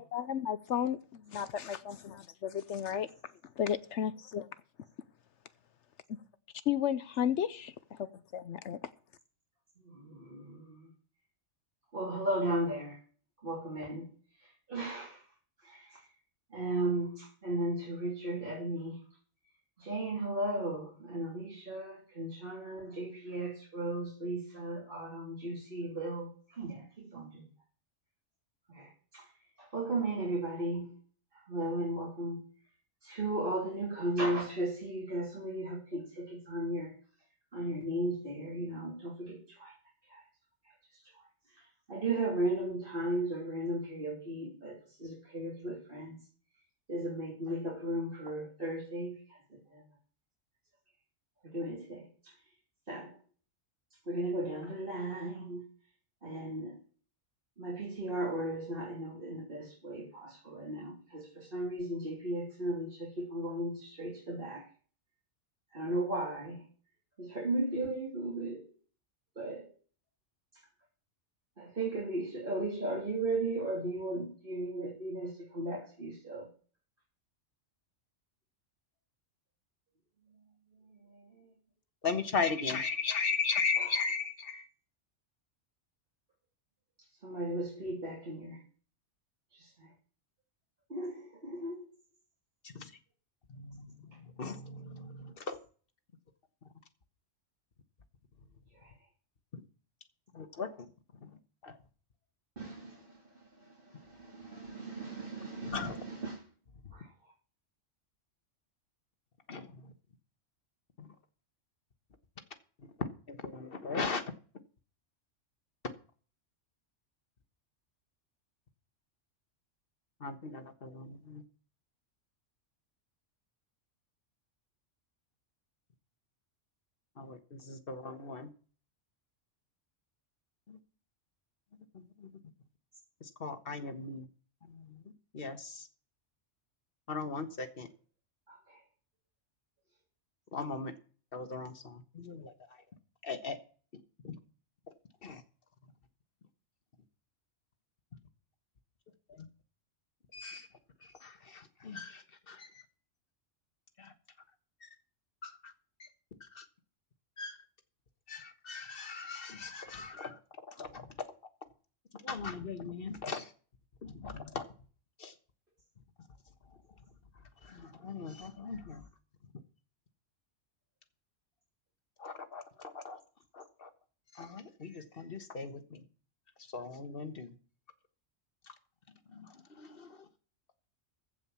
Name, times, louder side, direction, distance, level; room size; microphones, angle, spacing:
voice 1, 0.0-3.1 3.6-4.5 6.1-6.2 6.7-8.9, left 9 dB, 75° left, 1.0 m, -34 dB
voice 2, 9.8-10.9 11.9-13.0 13.4-15.2 15.6-16.1 16.5-19.0 19.8-27.5 28.7-30.9 31.3-32.5 33.0-37.0 37.5-39.8 40.0-40.3 40.6-46.3 46.9-49.8 51.4-52.4 52.9-53.2 54.1-55.7 56.2-56.8 57.6-64.7 65.7-66.7 67.2-68.7 69.3-69.7 70.5-70.6 71.6-76.5 80.8-81.5 83.8-84.0 87.2-88.6 89.5-89.9 90.9-91.9 98.7-98.9 102.6-106.4 106.9-107.1 138.5-138.8, right 1 dB, 45° right, 3.2 m, -36 dB
voice 3, 82.0-84.7 92.6-92.9 93.5-94.0 94.4-95.6 100.3-100.7 101.2-101.3 101.6-101.8 105.6-106.0 109.5-109.7 111.0-111.1 113.0-114.2 120.2-121.4 127.2-128.5 130.7-130.8 132.2-132.3 133.4-134.2 134.7-135.0 135.3-135.9 137.1-137.9 140.5-140.9 141.3-142.5 143.2-143.6 144.2-144.3 145.2-145.4 149.3-149.5 150.3-150.7 151.2-152.7 154.0-154.1 155.4-155.7 156.0-156.1 156.5-156.6 157.4-157.6 158.3-160.3 160.7-161.1 162.2-163.5 164.0-164.6 165.2-165.3 167.6-169.0 172.2-173.2 173.5-173.9 174.4-176.0 176.7-177.5 179.3-179.5 179.8-180.1, left 4 dB, 50° left, 1.5 m, -37 dB
15.0 x 5.2 x 7.1 m
omnidirectional pair, 1.2 m